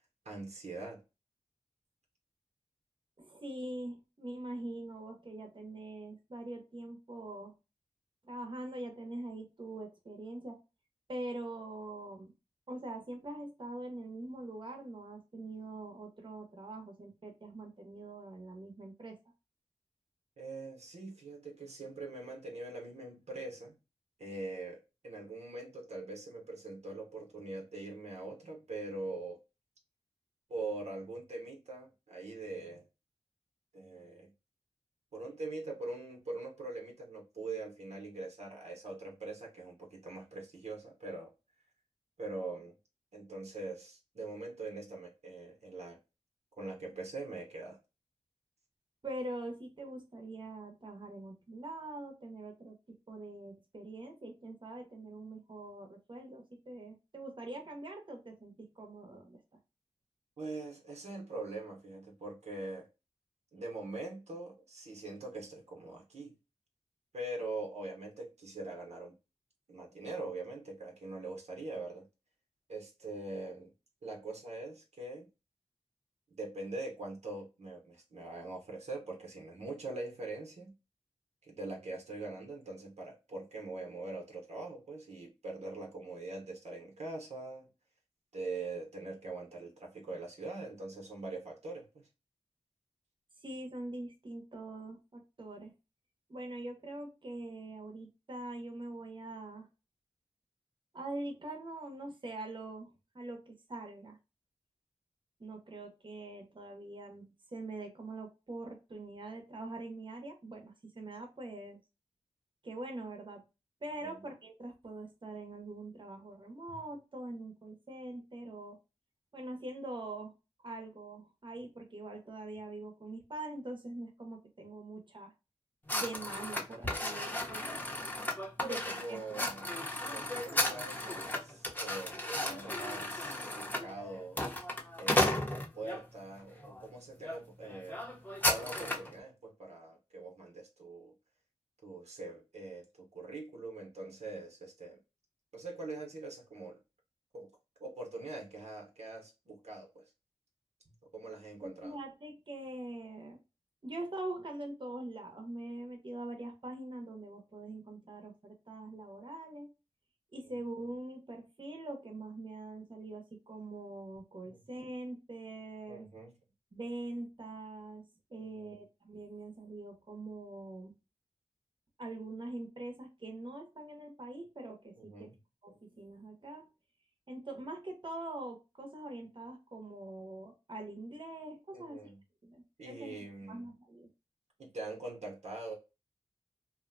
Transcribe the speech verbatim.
Ansiedad. Sí, me imagino vos que ya tenés varios tiempo trabajando, ya tenés ahí tu experiencia, pero, o sea, siempre has estado en el mismo lugar, no has tenido otro trabajo, siempre te has mantenido en la misma empresa. Eh, sí, fíjate que siempre me he mantenido en la misma empresa. Eh, en algún momento tal vez se me presentó la oportunidad de irme a otra, pero por algún temita ahí de, de- por un temita, por un, por unos problemitas no pude al final ingresar a esa otra empresa que es un poquito más prestigiosa, pero, pero mm, entonces de momento en esta, me- eh, en la con la que empecé me he quedado. Pero sí te gustaría trabajar en otro lado, tener otro tipo de experiencia y quién sabe, tener un mejor sueldo. ¿Sí te, te gustaría cambiarte o te sentís cómodo donde estás? Pues ese es el problema, fíjate, porque de momento sí siento que estoy cómodo aquí, pero obviamente quisiera ganar un- más dinero, obviamente, que a quien no le gustaría, ¿verdad? Este, la cosa es que depende de cuánto me, me, me vayan a ofrecer, porque si no es mucha la diferencia que de la que ya estoy ganando, entonces, para, ¿por qué me voy a mover a otro trabajo, pues? Y perder la comodidad de estar en mi casa, de tener que aguantar el tráfico de la ciudad, entonces son varios factores, pues. Sí, son distintos factores. Bueno, yo creo que ahorita yo me voy a, a dedicar, no, no sé, a lo, a lo que salga. No creo que todavía se me dé como la oportunidad de trabajar en mi área. Bueno, si se me da, pues qué bueno, ¿verdad? Pero por mientras puedo estar en algún trabajo remoto, en un call center o, bueno, haciendo algo ahí, porque igual todavía vivo con mis padres, entonces no es como que tengo mucha demanda, por así decirlo, de tiempo. O en otro lugar más, eh, mucho más enfocado en abrir las puertas, o cómo se te han, eh, dado oportunidades pues para que vos mandes tu, tu, C- eh, tu currículum. Entonces, este, no sé cuáles han sido esas como o- oportunidades que, ha- que has buscado, pues, o cómo las has Pues encontrado. fíjate que yo he estado buscando en todos lados, me he metido a varias páginas donde vos podés encontrar ofertas laborales. Y según mi perfil, lo que más me han salido así como call centers, Ujú, ventas, eh, también me han salido como algunas empresas que no están en el país, pero que sí tienen ujú, oficinas acá. Entonces, más que todo, cosas orientadas como al inglés, cosas así. ujú. ¿Me entiendes? Eso es lo Y, que más me ha salido. y te han contactado.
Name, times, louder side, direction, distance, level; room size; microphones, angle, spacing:
voice 1, 0.2-1.0 20.4-23.8 24.2-29.4 30.5-32.9 33.7-34.3 35.1-41.3 42.2-42.7 43.1-46.0 46.6-47.8 60.4-62.9 63.5-66.4 67.1-69.2 69.7-72.1 72.7-73.7 74.0-75.3 76.4-80.7 81.4-87.7 88.3-92.0 114.0-114.1 128.6-134.4 135.0-138.0 138.4-141.1 141.8-145.0 145.5-146.8 147.3-147.5 147.8-150.0 151.1-152.0 164.5-164.6 165.9-166.3 168.4-168.7 175.0-175.4 181.7-182.2 182.8-183.7 184.6-185.7, right 2 dB, 80° right, 0.8 m, -43 dB
voice 2, 3.2-7.5 8.2-10.6 11.1-12.3 12.7-19.2 49.0-52.8 53.1-59.4 93.4-95.7 96.3-99.7 100.9-104.2 105.4-111.8 112.6-113.4 113.8-118.8 119.3-120.3 120.6-125.3 125.9-128.1 128.6-128.8 129.1-129.4 151.6-153.4 153.8-159.7 160.3-166.1 166.7-168.0 168.3-170.9 172.0-175.3 175.6-176.7 177.3-182.0 182.4-184.1, right 2 dB, 45° right, 0.8 m, -44 dB
sound 1, 125.9-136.0 136.6-136.8 137.2-137.4 137.6-139.1, left 1 dB, 15° left, 0.7 m, -34 dB
2.6 x 2.1 x 2.5 m
cardioid pair, 50°, 11 cm